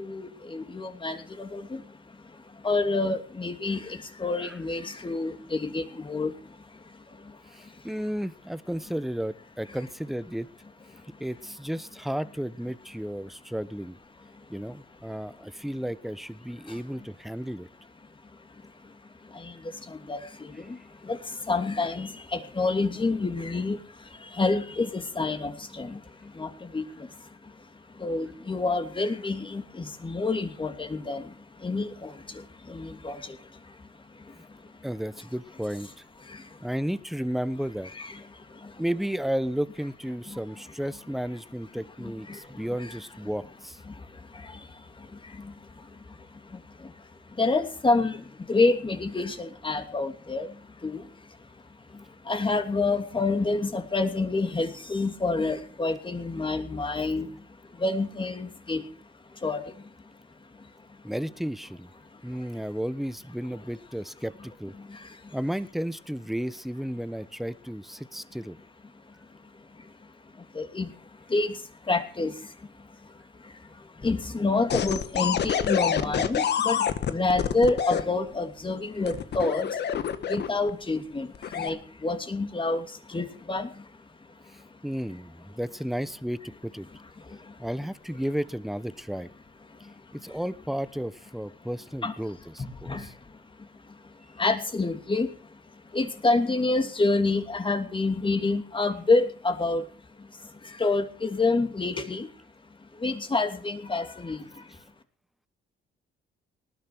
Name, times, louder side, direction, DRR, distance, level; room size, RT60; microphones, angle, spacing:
voice 1, 0.0-1.8 2.6-6.3 19.4-19.5 19.9-20.2 21.1-21.2 21.5-23.8 24.4-26.0 26.4-26.8 28.0-31.2 31.6-32.1 32.7-33.2 37.9-38.2 40.3-40.4 42.0-42.4 42.8-42.9 47.4-50.5 50.8-51.0 52.3-57.3 57.8-58.8 59.4-59.6 70.5-70.9 71.3-71.5 71.9-72.3 74.0-79.7 80.3-81.3 81.6-82.8 83.1-83.7 92.0-92.1 92.6-93.1 94.4-95.3 95.9-99.8 100.8-102.3 103.0-104.4, left 3 dB, 25° left, 7 dB, 2.8 m, -27 dB
voice 2, 7.5-10.5 11.2-14.0 14.5-17.7 34.8-36.0 36.6-37.9 38.8-43.8 61.0-61.9 62.2-64.7 65.3-68.6 84.5-86.9 87.6-89.3 90.2-93.1, equal, ahead, 15 dB, 1.0 m, -33 dB
sound 1, 74.7-78.0 79.0-80.7 81.3-81.7, left 8 dB, 60° left, 1.5 m, -27 dB
19.5 x 11.5 x 6.2 m, 0.40 s
cardioid pair, 90°, 20 cm